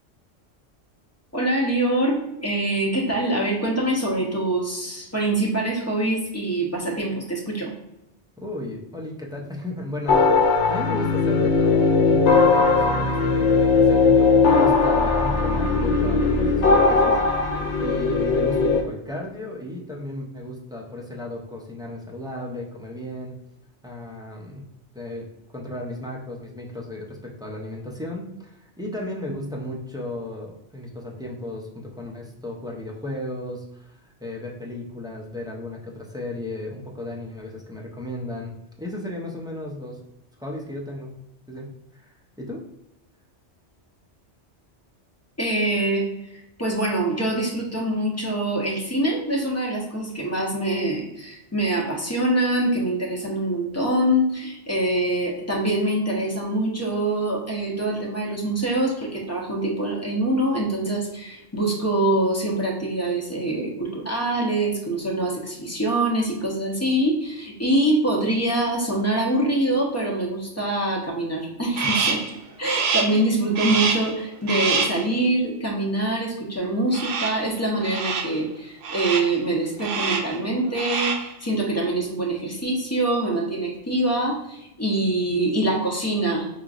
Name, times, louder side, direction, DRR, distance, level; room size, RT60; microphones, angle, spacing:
voice 1, 1.3-7.7 45.4-72.2 72.6-86.5, right 1 dB, 15° left, -2 dB, 0.8 m, -24 dB
voice 2, 8.4-10.3 10.7-23.3 23.8-24.6 24.9-25.3 25.5-38.5 38.8-40.0 40.4-41.1 41.5-42.1 42.4-42.6, left 1 dB, 5° right, -2 dB, 0.4 m, -34 dB
sound 1, 10.1-18.8, left 4 dB, 80° left, 0.9 m, -19 dB
Crow, 71.8-72.3 72.6-73.2 73.5-74.1 74.5-75.0 76.9-77.5 77.8-78.4 78.8-79.4 79.8-80.4 80.7-81.3, right 5 dB, 65° right, 0.7 m, -26 dB
5.0 x 2.9 x 2.5 m, 0.86 s
omnidirectional pair, 1.1 m